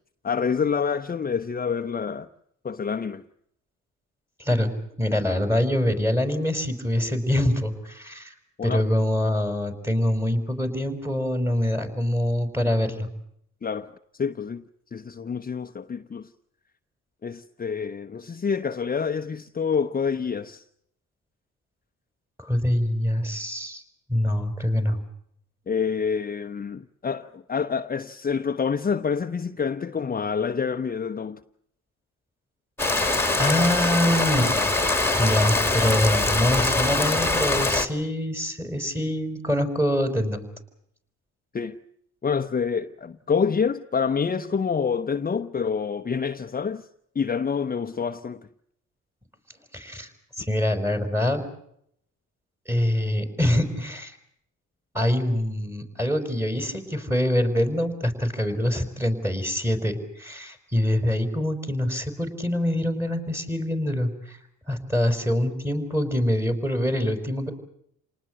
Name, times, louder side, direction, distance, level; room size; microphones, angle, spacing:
voice 1, 0.2-2.3 2.6-3.2 8.6-8.9 13.6-14.6 14.9-16.3 17.2-20.6 25.7-31.4 41.5-41.8 42.2-46.8 47.1-48.5, left 6 dB, 30° left, 0.9 m, -27 dB
voice 2, 4.4-4.7 5.0-8.3 8.6-13.1 22.4-23.8 24.1-25.0 32.9-34.7 35.2-40.5 49.7-50.1 50.4-51.4 52.7-54.2 54.9-64.4 64.7-67.5, left 1 dB, 10° right, 5.5 m, -25 dB
Rain, 32.8-37.9, left 2 dB, 10° left, 2.6 m, -23 dB
28.5 x 19.5 x 7.7 m
cardioid pair, 90°, 30 cm